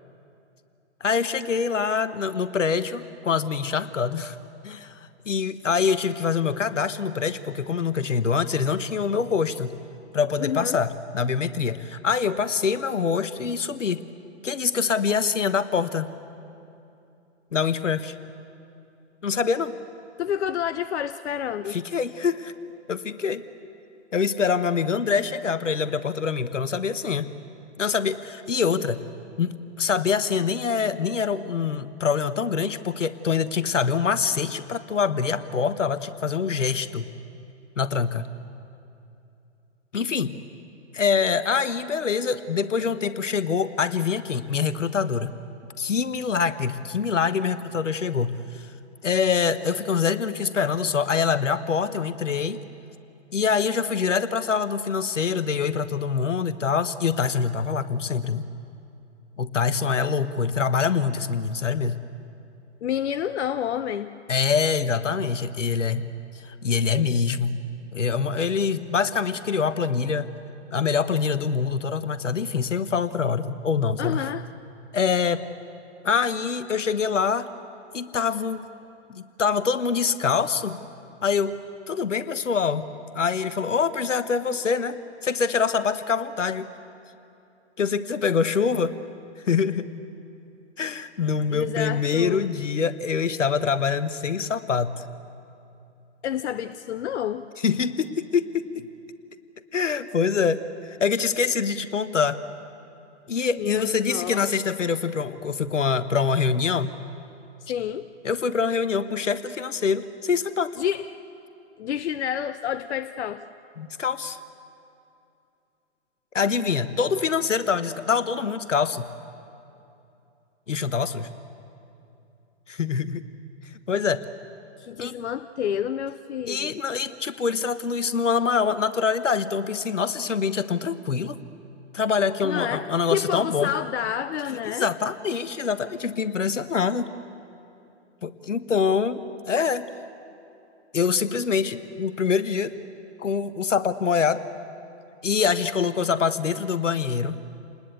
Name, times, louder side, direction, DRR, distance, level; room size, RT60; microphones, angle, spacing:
voice 1, 1.0-4.3 4.6-4.9 5.2-9.7 10.1-14.0 14.4-16.1 17.5-18.1 19.2-19.7 21.7-22.5 22.9-23.4 24.1-27.3 27.8-29.0 29.4-37.0 37.8-38.3 39.9-40.3 40.9-45.3 45.8-48.7 49.0-52.6 53.3-58.5 59.4-61.9 64.3-66.0 66.4-67.6 67.9-70.3 70.7-74.3 74.9-75.4 76.0-77.5 77.9-78.6 79.1-80.8 81.2-81.6 81.9-82.9 83.1-85.0 85.2-86.7 87.8-88.9 89.5-89.9 90.8-94.9 97.6-98.9 99.7-100.6 101.0-102.4 103.3-106.9 108.2-110.7 113.8-114.4 116.3-119.1 120.7-121.3 122.7-123.2 123.9-124.2 125.0-125.2 126.5-131.4 131.9-133.7 134.5-137.1 138.2-139.9 140.9-142.7 143.2-144.5 145.2-147.4, left 6 dB, 85° left, 13 dB, 1.3 m, -25 dB
voice 2, 10.4-10.8 20.2-21.8 62.8-64.1 74.0-74.5 91.5-92.5 96.2-97.4 103.6-104.8 107.6-108.1 110.8-111.1 111.8-113.4 124.8-126.8 132.4-134.9, left 9 dB, 65° left, 13 dB, 0.8 m, -29 dB
29.0 x 20.0 x 8.2 m, 2.7 s
hypercardioid pair, 120°, 36 cm